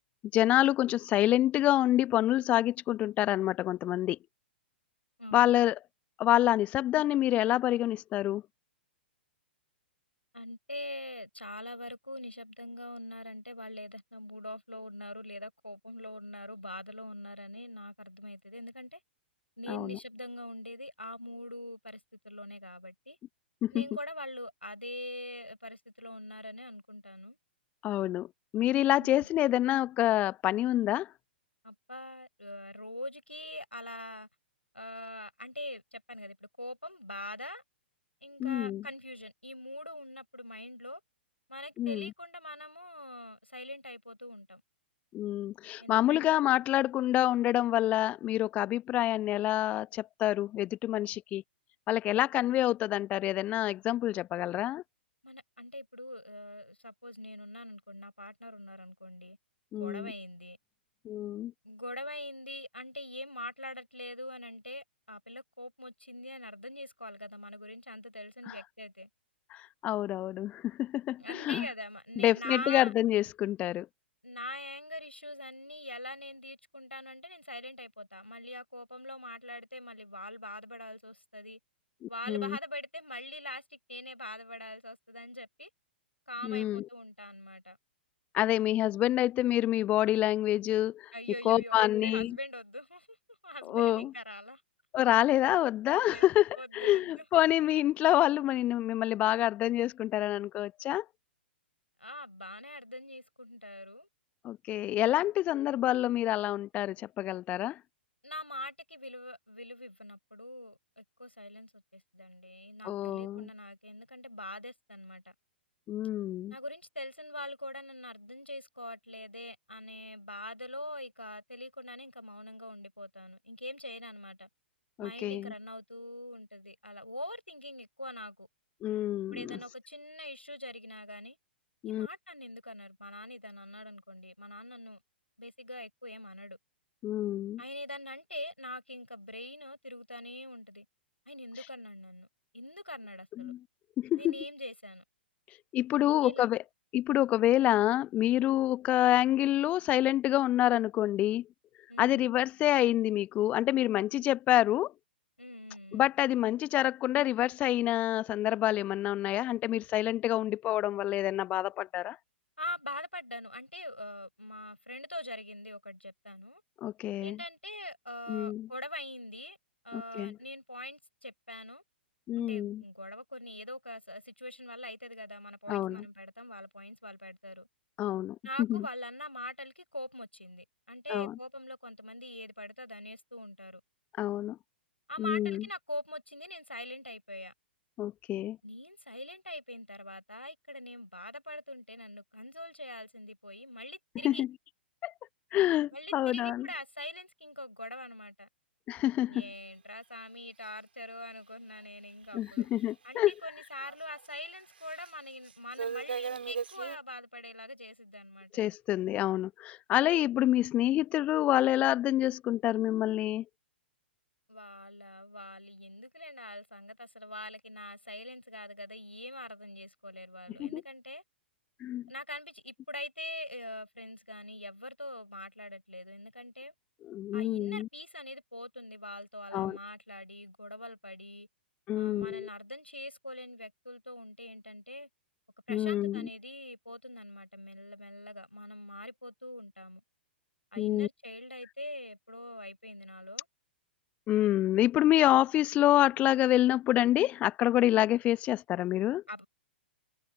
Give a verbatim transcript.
జనాలు కొంచెం సైలెంట్‌గా ఉండి పనులు సాగించుకుంటుంటారనమాట కొంతమంది. అవును. వాళ్ళ వాళ్ళ నిశ్శబ్దాన్ని మీరెలా పరిగణిస్తారు? అంటే చాలా వరకు నిశ్శబ్దంగా ఉన్నారంటే వాళ్ళేదన్నా మూడ్ ఆఫ్‌లో ఉన్నారు, లేదా కోపంలో ఉన్నారు, బాధలో ఉన్నారని నాకర్థమైతది. ఎందుకంటే నేను అవును. నిశ్శబ్దంగా ఉండేది ఆ మూడు పరిస్థితుల్లోనే గాబట్టి, నేను కూడా వాళ్ళు అదే పరిస్థితిలో ఉన్నారనే అనుకుంటాను. అవును. మీరిలా చేసిన ఏదన్నా ఒక పని ఉందా? అబ్బా! ఆహ్, రోజుకి అలా ఆహ్, అంటే చెప్పాను గదా! ఇప్పుడు కోపం, బాధ, ఇంకా హ్మ్. కన్‌ఫ్యూజన్ ఈ మూడు ఉన్నప్పుడు మైండ్‌లో మనకి హ్మ్. తెలియకుండా మనము సైలెంట్ అయిపోతూ ఉంటాం. హ్మ్. ఎందుకంటే మామూలుగా మాట్లాడకుండా ఉండడం వల్ల మీరొక అభిప్రాయాన్ని ఎలా చెప్తారు ఎదుటి మనిషికి? వాళ్ళకెలా కన్వే అవుతదంటారు? ఏదన్నా ఎగ్జాంపుల్ చెప్పగలరా? మన అంటే ఇప్పుడు ఆహ్, సపోజ్ నేనున్నాననుకోండి, నా పార్ట్నర్ ఉన్నారనుకోండి, హ్మ్. గొడవయింది. హ్మ్. గొడవయింది అంటే ఏం మాట్లాడట్లేదు అనంటే, ఆ పిల్లకి కోపమొచ్చింది అని అర్థం జేసుకోవాలి కదా! మన గురించి అంత తెలిసిన వ్యక్తి అయితే. అవునవును. అంతే గదా! మ నే నా డెఫినెట్‌గా అర్థం జేసుకుంటారు. నా యాంగర్ ఇష్యూస్ అన్నీ ఎలా నేను తీర్చుకుంటానంటే నేను సైలెంట్ అయిపోతా. మళ్ళీ ఆ కోపంలో మాట్లాడితే మళ్ళీ వాళ్ళు బాధపడాల్సొస్తది. వాళ్ళు హ్మ్. బాధపడితే మళ్ళీ లాస్ట్‌కి నేనే బాధపడాల్సొస్తదని చెప్పి కామ్ హ్మ్. అయిపోతూ ఉంటా అనమాట. అదే మీ హస్బెండ్ అయితే మీరు మీ బాడీ లాంగ్వేజ్, మీ అయ్యయ్యయ్యో! అప్పుడే కోపాన్ని హస్బెండ్ ఒద్దు. హస్బెండ్ ఓహ్! ఇంకా రాలా. రాలేదా? వద్దా? లేదు. వద్దు. వద్దు. పోనీ మీ ఇంట్లో వాళ్ళు నిన్ను మిమ్మల్ని బాగా అర్థం జేసుకుంటారని అనుకోవచ్చా? ఆ! బానే అర్థం చేసుకుంటారు. ఓకే. ఎలాంటి సందర్భాల్లో మీరలా ఉంటారు చెప్పగలుగుతారా? నా మాటకి విలువ విలువివ్వనప్పుడు ఎక్కువ సైలెన్స్ వచ్చేస్తదండి. నాకు ఓహ్! తెలియకుండా నాకే ఎందుకంటే బాధేస్తదనమాట. హ్మ్. నా గురించి తెలిసిన వాళ్ళు కూడా నన్ను అర్థం చేసుకోవట్లేదే అనే బాధలో ఇక తెలియకుండానే ఇంక మౌనంగా ఉండిపోతాను. ఇంకేం చేయననమాట. ఓకే. మైండ్ ఇంక రన్ అవుతూ ఉంటది. అలా ఓవర్ థింకింగ్ ఎక్కువ నాకు. హ్మ్. ఇప్పుడేదైనా స్ ఒక చిన్న ఇష్యూ జరిగినా గానీ, ఈ హ్మ్. మాట నన్నెందుకన్నారు? మా నాన్న ఏదన్నా అన్నాడనుకోండి, మా నాన్న నన్ను బేసిక్‌గా ఎక్కువ ఏమి అనడు. హ్మ్. ఆయనేదన్నంటే నాకింక బ్రెయిన్ తిరుగుతానే ఉంటది. ఆయనెందుకన్నాడు నన్ను? ఎందుకన్నాడసలు? నేనేం జేశాను? ఇప్పుడు నేనిల్ ఒకవే ఇప్పుడు ఒకవేళ మీరు ఒక యాంగిల్‌లో సైలెంట్‌గా ఉన్నారనుకోండి. అది హ్మ్. రివర్సే అయింది మీకు. అంటే మీరు మంచి చెప్పారు. హ్మ్. హ్మ్. హ్మ్. బట్ అది మంచి జరగకుండా రివర్స్ అయిన సందర్భాలేమన్నా ఉన్నాయా? అంటే మీరు సైలెంట్‌గా ఉండిపోవడం వల్ల ఏదన్నా బాధపడ్డారా? ఆ! బాధపడ్డాను. అంటే ఆహ్, మా ఫ్రెండ్‌తో జరిగింది ఒకటి జెప్తాను. ఓకే. ఏంటంటే ఆహ్, హ్మ్. గొడవయింది. ఓకే. ఆహ్, నేను పాయింట్స్ చెప్పాను. అంటే హ్మ్. గొడవ కొన్ని ఏదో ఒక స సిట్యుయేషన్ వల్ల అయితది గదా! మన పాయింట్స్ అవును. మనం పెడతాం. వాళ్ళ పాయింట్స్ వాళ్ళు పెడతారు. అవును. నాకు వాళ్ళన్న మాటలకి కోపమొచ్చింది. అంటే అవును. కోపంలో కొంతమంది ఏది పడితే అది అనేస్తూ ఉంటారు. అవును. ఆ హ్మ్. మాటలకి నాకు కోపమొచ్చింది. నేను సైలెంట్ అయిపోయా. ఓకే. నేను సైలెంట్ అయిపోయిన తర్వాత ఇక్కడ నేను బాధపడుతుంటే నన్ను కన్సోల్ చేయాల్సింది పోయి మళ్ళీ తిరిగి, మళ్ళీ తిరిగి అవునవును. ఇప్పుడు ఆ సైలెన్స్‌కి ఇంకో గొడవనమాట. ఏంట్రా సామి ఈ టార్చరు అనుకున్నా నేనింకప్పుడు. అంటే కొన్ని సార్లు ఆ సైలెన్స్ కూడా మన ఇన్ మన మళ్ళీ ఇంకెక్కువ బాధపడేలాగా చేసిద్దనమాట. చేస్తుంది. అవును. అలా ఇప్పుడు మీ స్నేహితుడు వాళ్ళెలా అర్థం జేసుకుంటారు మిమ్మల్ని? వాళ్ళ వాళ్ళు ఎందుకులేండి ఆళ్ళ సంగతసలు. వాళ్ళకి నా సైలెన్స్ గాదు గదా! ఏమి అర్థం జేసుకోలేరు వాళ్ళు. ఎందుకంటే నాకనిపిచ్చి ఇప్పుడైతే ఆహ్, ఫ్రెండ్స్ గానీ ఎవ్వరితో మాట్లాడట్లేదు. ఎందుకంటే ఆ హ్మ్. ఇన్నర్ పీస్ అనేది పోతుంది. వాళ్ళతో అలా అవును. మాట్లాడి, గొడవలు పడి, ఆహ్, హ్మ్. మనల్ని అర్థం చేసుకోలేని వ్యక్తులతో ఉంటే ఏంటంటే, ఒక ప్రశాంతత హ్మ్. అనేది పోతుందనమాట మెల్ల మెల్లగా. మనం మారిపోతూ ఉంటాము. ఆ హ్మ్. ఇన్నర్ చైల్డ్ అయితే ఎప్పుడో అయిపోయింది నాలో. హ్మ్. ఇప్పుడు మీ ఆఫీస్‌లో అట్లాగా వెళ్ళినప్పుడండి? అక్కడ గూడా ఇలాగే ఫేస్ చేస్తారా మీరు? అప్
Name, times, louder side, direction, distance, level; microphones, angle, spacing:
voice 1, 0.3-4.2 5.3-5.7 6.2-8.4 19.7-20.0 23.6-23.8 27.8-28.3 28.5-31.1 38.4-38.8 41.8-42.1 45.1-51.4 51.9-54.8 59.7-60.1 61.0-61.5 68.5-68.6 69.5-71.7 72.2-73.9 82.3-82.6 86.4-86.8 88.3-91.1 91.4-92.4 93.6-94.1 94.9-101.0 104.4-107.8 112.8-113.5 115.9-116.5 125.0-125.5 128.8-129.6 131.8-132.1 137.0-137.6 143.4-143.6 144.0-144.4 145.7-146.6 146.9-151.4 152.0-154.9 155.9-162.2 166.8-167.4 168.3-168.7 169.9-170.3 172.3-172.8 175.7-176.0 178.0-178.9 181.1-181.3 184.2-184.6 185.2-185.6 188.0-188.6 194.2-194.5 195.0-195.1 195.5-196.7 198.9-199.4 202.3-203.3 208.5-213.4 220.6-220.8 221.8-222.0 227.0-227.9 229.5-229.8 231.9-232.5 235.7-236.3 240.8-241.1 244.3-249.2, left 14 dB, 25° left, 1.0 m, -27 dB
voice 2, 5.2-5.6 10.3-19.0 19.6-23.2 23.7-27.4 29.0-29.3 31.6-34.3 34.7-37.6 38.2-41.0 41.5-44.6 45.8-46.4 55.2-59.4 59.8-60.6 61.6-69.1 71.2-72.9 74.2-81.6 82.1-85.7 86.3-87.8 91.1-93.2 93.4-94.6 96.0-96.3 96.6-97.3 102.0-104.1 108.2-115.3 116.5-124.5 125.0-128.5 129.3-131.4 131.8-135.0 135.4-136.6 137.6-140.9 141.3-142.3 142.5-143.5 144.2-145.0 146.1-146.5 151.9-152.4 155.4-156.1 162.6-166.6 167.2-169.6 169.8-171.8 172.3-177.7 178.4-183.8 185.1-187.5 188.6-194.4 195.9-198.5 199.3-202.7 203.0-208.5 214.5-221.2 222.1-226.7 227.3-231.5 231.9-235.1 235.7-240.0 240.7-243.5 249.3-249.5, left 1 dB, 90° left, 6.5 m, -43 dB
sound 1, 202.5-202.6 203.3-203.4 203.6-204.3 204.8-205.1 205.5-207.0, right 6 dB, 65° right, 2.5 m, -37 dB
figure-of-eight pair, 110°, 6 cm